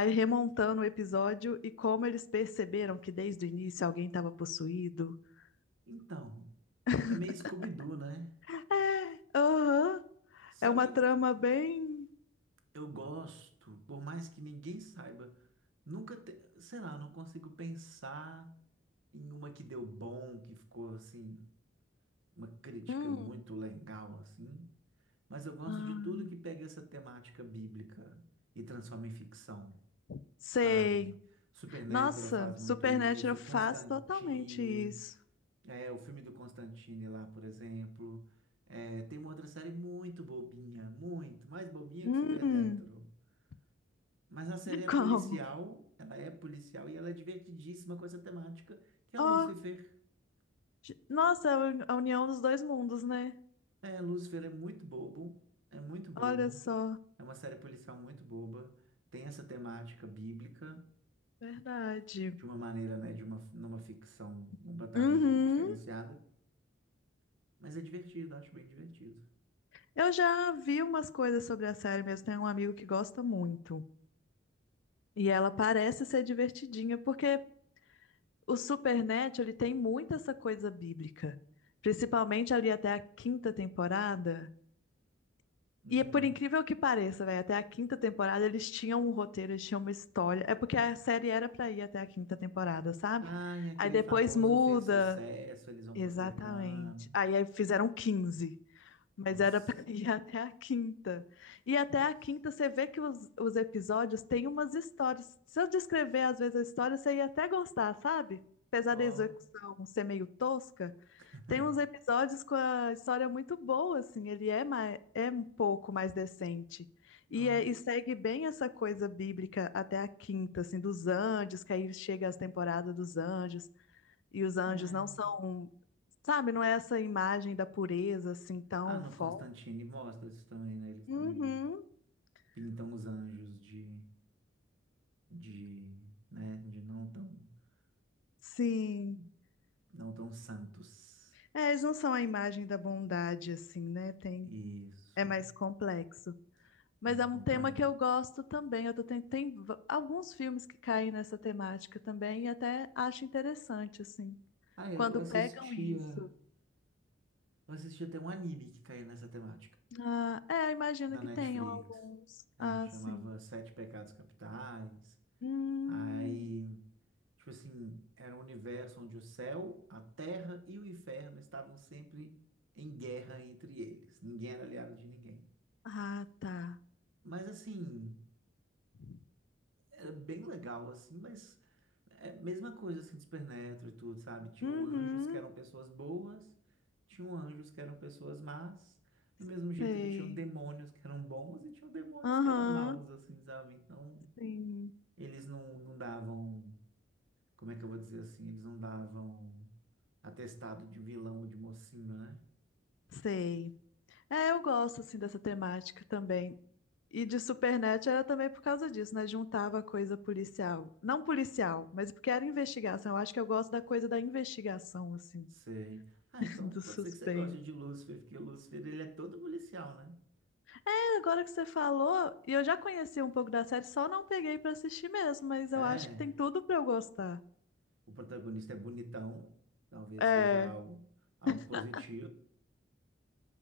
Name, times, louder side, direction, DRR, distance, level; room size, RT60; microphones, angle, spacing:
voice 1, 0.0-5.1 6.9-7.2 8.5-10.0 10.4-12.1 22.9-23.3 25.7-26.3 30.1-30.2 30.5-31.2 31.9-35.1 42.0-42.8 44.7-45.4 49.2-49.5 50.8-53.3 56.2-57.0 61.4-62.4 64.9-65.8 70.0-73.8 75.2-77.4 78.5-81.4 81.8-84.5 85.9-93.2 93.8-95.2 96.0-98.5 99.2-105.2 105.6-108.4 108.7-109.3 109.6-110.9 111.5-116.9 117.3-123.6 124.3-125.7 126.3-129.4 131.1-131.8 138.6-139.2 141.5-144.5 145.2-146.3 147.0-153.9 154.2-154.4 155.0-156.0 159.9-162.2 162.6-163.3 165.4-166.5 175.9-176.8 179.1-179.2 184.6-185.4 189.8-190.4 192.2-193.0 194.4-194.9 203.1-203.7 204.3-206.6 207.1-215.5 216.4-217.5 220.7-227.4 230.2-230.7 231.5-232.0, left 6 dB, 70° left, 17 dB, 0.4 m, -33 dB
voice 2, 5.9-6.5 7.1-8.3 10.5-10.9 12.7-15.3 15.9-18.5 19.1-21.5 22.4-24.7 25.3-28.2 28.5-29.8 30.6-31.0 31.5-34.9 35.6-38.2 38.7-43.0 44.3-48.8 49.1-49.8 53.8-55.4 55.7-56.6 57.2-58.7 59.1-60.9 62.4-66.2 67.6-69.2 85.8-86.3 93.2-97.2 99.2-99.4 101.9-102.0 108.9-109.4 111.2-111.7 117.3-117.7 124.6-125.3 128.8-131.6 132.5-134.0 135.3-137.5 139.1-139.3 139.9-141.3 144.4-145.4 147.1-147.8 154.8-156.3 157.7-159.7 161.1-161.8 162.6-164.1 164.4-165.1 165.9-166.8 167.4-172.3 172.7-175.4 177.2-178.2 179.9-181.5 182.1-186.5 187.1-188.9 189.4-194.2 195.2-196.8 197.6-199.7 200.2-202.4 215.5-216.0 216.3-220.2 225.7-226.3 228.1-229.5 229.9-231.0 231.4-232.3, right 2 dB, 85° right, 8 dB, 1.0 m, -44 dB
7.4 x 4.9 x 4.9 m, 0.63 s
head